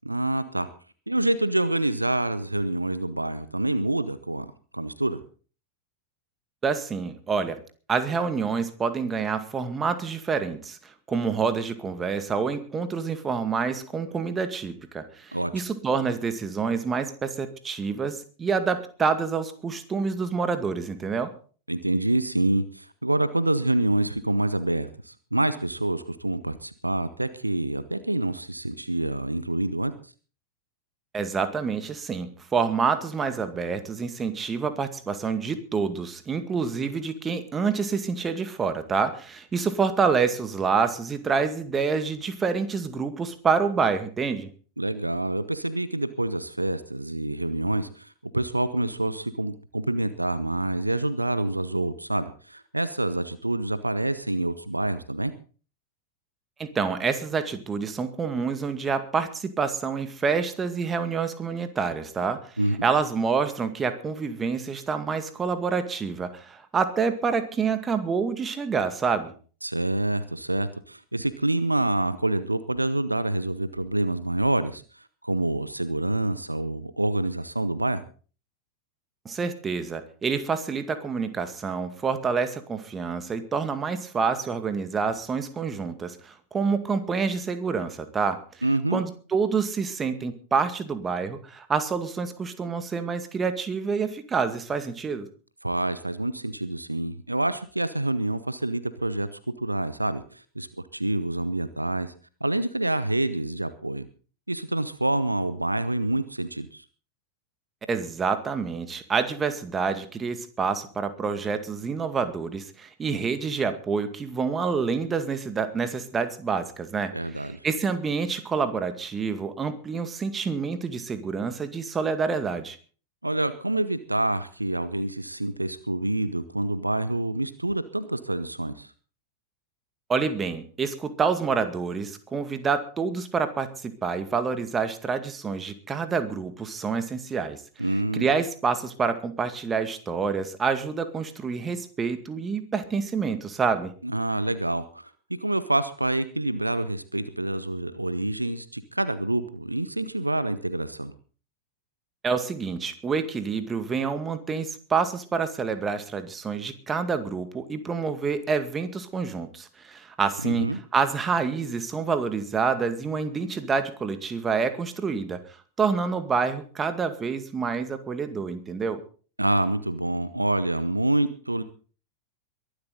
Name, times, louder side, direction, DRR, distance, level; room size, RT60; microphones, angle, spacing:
voice 1, 0.0-0.7 1.1-5.2 15.3-15.5 21.7-29.9 44.8-55.3 62.6-62.9 69.6-78.0 88.6-89.0 95.6-100.7 100.9-102.1 102.4-104.1 104.5-106.8 117.1-117.6 123.2-128.9 137.8-138.3 144.0-145.1 145.4-151.1 160.4-160.8 169.4-171.6, right 1 dB, 85° right, 15 dB, 0.9 m, -27 dB
voice 2, 6.6-7.6 7.9-21.3 31.1-44.5 56.6-62.5 62.8-69.3 79.3-88.6 88.9-95.3 107.9-122.8 130.1-137.6 138.1-143.9 152.2-165.4 165.8-169.0, right 5 dB, 20° right, 9 dB, 2.1 m, -27 dB
22.5 x 12.0 x 4.0 m, 0.39 s
figure-of-eight pair, 90°, 0 cm